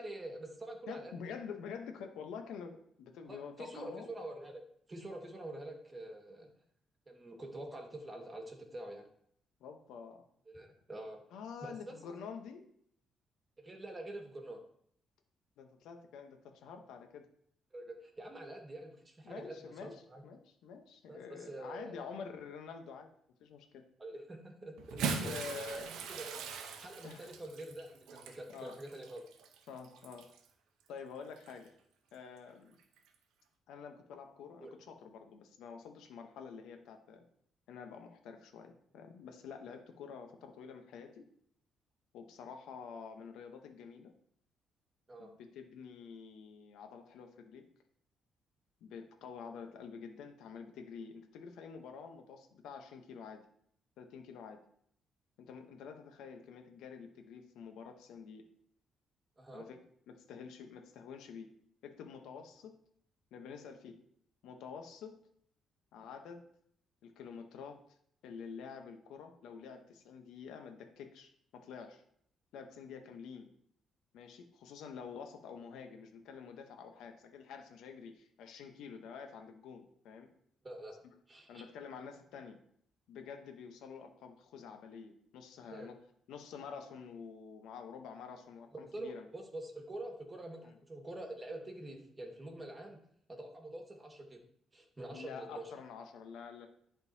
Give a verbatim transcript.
بس طبعا كله على كان القد يعني. بجد بجد كان- والله كانوا طيب في صوره في بتوقعوه. صوره هوريها لك، في صوره في صوره هوريها لك آه، كان كنت بوقع لطفل على على التيشيرت بتاعه يعني. هوبا. اه. اه اللي بس في بس الجورنان دي. غير، لا لا، غير اللي في الجورنال. ده انت طلعت كان ده انت اتشهرت على كده. يا عم على قد يعني، ما كانش في حاجه، لا ماشي بس هزر ماشي معاك. ماشي ماشي، بس بس آه، عادي، آه، عمر رونالدو عادي مفيش مشكلة. بس اه حلقه مختلفه من غير ده، كانت كانت اه حاجه تانيه خالص. اه, آه. طيب اقول لك حاجة. آم، انا لما كنت بلعب كورة انا كنت شاطر برضو، بس ما وصلتش للمرحلة اللي هي بتاعت ان انا ابقى محترف شوية، فاهم؟ بس لا لعبت كورة فترة طويلة من حياتي، وبصراحة من الرياضات الجميلة. اه. بتبني عضلات حلوة في رجليك، بتقوي عضلة القلب جدا. انت عمال بتجري، انت بتجري في اي مباراة متوسط بتاع عشرين كيلو عادي، ثلاثين كيلو عادي. انت انت لا تتخيل كمية الجري اللي بتجريه في مباراة تسعين دقيقة. على اها. فكرة ما تستاهلش، ما تستهونش بيه. اكتب متوسط، نبقى نسأل فيه. متوسط عدد الكيلومترات اللي اللاعب الكرة لو لعب تسعين دقيقة ما تدككش ما طلعش، لعب تسعين دقيقة كاملين، ماشي، خصوصا لو وسط او مهاجم، مش بنتكلم مدافع او حارس. اكيد الحارس مش هيجري عشرين كيلو، ده واقف عند الجون، فاهم؟ لا بس لا. انا بتكلم عن الناس التانية، بجد بيوصلوا لارقام خزعبليه، نص مم. نص ماراثون ومع وربع ماراثون وارقام بوصله، كبيره. بص بص في الكوره، في الكوره لما انت مم. تشوف الكوره اللعيبه بتجري في يعني في المجمل العام، اتوقع متوسط عشرة كيلو، من عشرة ل لا اكتر اتناشر. من عشرة، لا لا.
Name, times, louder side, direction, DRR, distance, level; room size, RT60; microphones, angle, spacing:
voice 1, 0.0-1.4 3.2-6.5 7.1-9.1 10.5-11.2 11.6-12.0 13.6-14.6 17.7-20.2 21.1-22.2 24.0-26.5 26.8-29.3 34.6-34.7 45.1-45.3 59.4-59.7 80.6-81.0 81.3-81.6 85.7-85.9 88.7-93.0 93.3-94.4 94.7-95.7, right 1 dB, 25° right, 2 dB, 1.6 m, -46 dB
voice 2, 0.9-4.1 9.6-10.2 11.3-12.6 15.6-17.3 19.2-19.9 20.2-23.1 23.4-23.8 25.0-25.9 27.0-27.3 28.5-28.8 29.7-30.3 30.9-31.7 32.1-32.8 33.7-37.2 37.7-41.3 42.1-44.1 45.2-47.7 48.8-53.4 54.0-54.6 55.4-58.4 59.5-59.8 60.1-61.6 61.8-62.8 63.3-64.0 64.4-65.2 65.9-66.4 67.0-67.8 68.2-72.0 72.5-73.5 74.1-80.3 81.5-82.6 83.1-86.0 86.3-89.3 90.6-90.7 95.1-96.7, left 6 dB, 85° left, 5 dB, 0.8 m, -48 dB
Bathtub (filling or washing) / Splash splatter, 24.8-30.5 31.4-31.5 33.0-33.1, right 5 dB, 85° right, 0.7 m, -41 dB
10.5 x 3.8 x 2.7 m, 0.67 s
cardioid pair, 90°, 0 cm